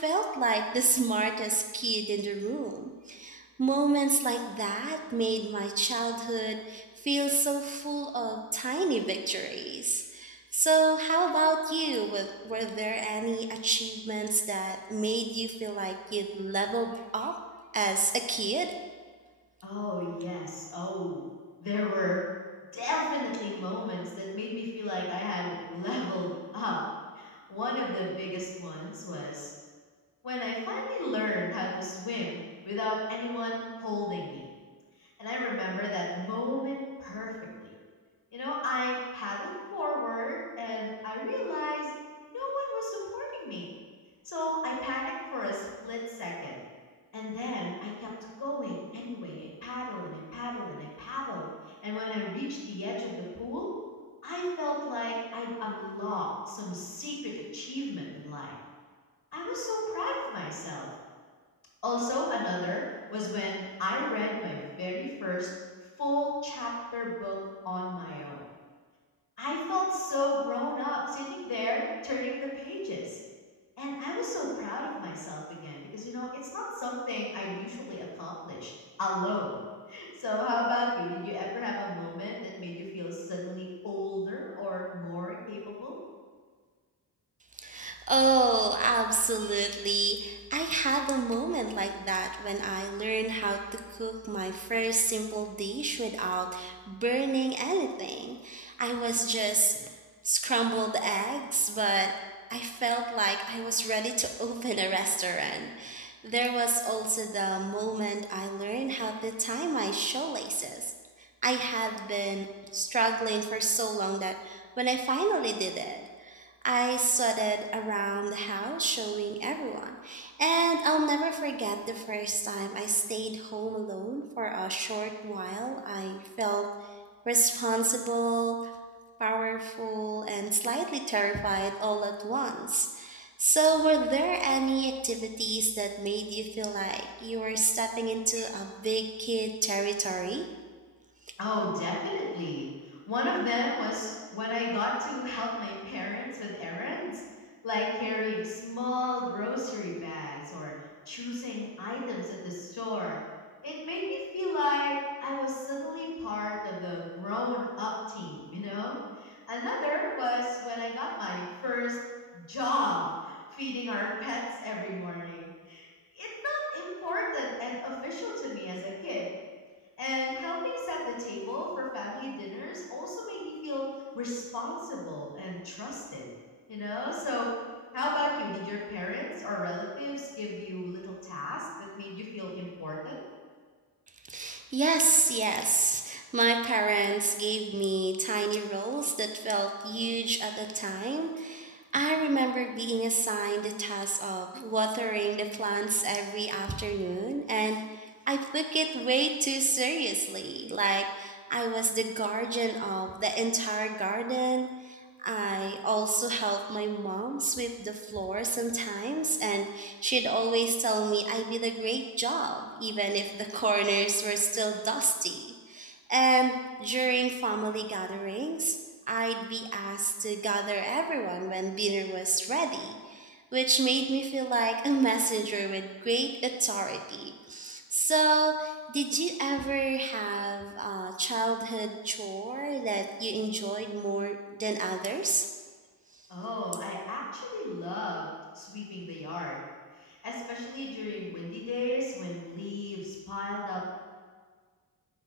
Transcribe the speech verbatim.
felt like the smartest kid in the room. Moments like that made my childhood feel so full of tiny victories. So, how about you? Were were there any achievements that made you feel like you'd leveled up as a kid? Oh, yes. Oh, there were definitely moments that made me feel like I had leveled up. One of the biggest ones was when I finally learned how to swim without anyone holding me. And I remember that moment perfectly. You know, I paddled forward and I realized no one was supporting me. So I panicked for a split second. And then I kept going anyway. I paddled and I paddled and I paddled. And when I reached the edge of the pool, I felt like I'd unlocked some secret achievement in life. I was so proud of myself. Also, another was when I read my very first full chapter book on my own. I felt so grown up sitting there turning the pages. And I was so proud of myself again because, you know, it's not something I usually accomplish alone. So, how about you? Did you ever have a moment that made you feel suddenly older or more capable? Oh, absolutely. I had a moment like that when I learned how to cook my first simple dish without burning anything. I was just scrambled eggs, but I felt like I was ready to open a restaurant. There was also the moment I learned how to tie my shoelaces. I had been struggling for so long that when I finally did it, I strutted around the house showing everyone. And I'll never forget the first time I stayed home alone for a short while. I felt responsible, powerful, and slightly terrified all at once. So, were there any activities that made you feel like you were stepping into a big kid territory? Oh, definitely. One of them was when I got to help my parents with errands, like carrying small grocery bags or choosing items at the store. It made me feel like I was suddenly part of the grown up team, you know? Another was when I got my first job feeding our pets every morning. It felt important and official to me as a kid. And helping set the table for family dinners also made me feel responsible and trusted, you know? So, how about you? Did your parents or relatives give you little tasks that made you feel important? Yes, yes. My parents gave me tiny roles that felt huge at the time. I remember being assigned the task of watering the plants every afternoon, and I took it way too seriously. Like I was the guardian of the entire garden. I also helped my mom sweep the floor sometimes, and she'd always tell me I did a great job, even if the corners were still dusty. And during family gatherings, I'd be asked to gather everyone when dinner was ready, which made me feel like a messenger with great authority. So, did you ever have a childhood chore that you enjoyed more than others? Oh, I actually loved sweeping the yard, especially during windy days when leaves piled up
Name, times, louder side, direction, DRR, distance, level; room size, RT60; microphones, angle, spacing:
voice 1, 0.0-17.3 17.7-18.7 87.5-99.9 100.2-102.1 102.5-110.9 111.2-112.5 112.7-126.7 127.3-128.7 129.2-140.5 184.3-218.8 219.1-235.5, right 3 dB, 20° right, 6 dB, 0.5 m, -29 dB
voice 2, 19.6-21.2 21.6-22.3 22.7-26.9 27.1-29.5 30.2-34.4 35.0-37.8 38.3-41.9 42.3-43.7 44.2-46.6 47.1-48.1 48.4-53.7 54.2-58.5 59.3-60.9 61.8-65.5 66.0-67.4 67.6-68.4 69.4-73.2 73.8-78.7 79.0-79.6 79.9-86.0 141.4-147.2 147.6-150.7 151.0-153.2 153.6-162.0 162.3-165.9 166.1-169.3 170.0-176.3 176.7-177.6 177.9-183.2 236.3-238.3 238.5-239.6 240.0-243.9, left 2 dB, 70° left, -2 dB, 1.6 m, -34 dB
6.0 x 4.2 x 5.6 m, 1.6 s
wide cardioid pair, 125°, 41 cm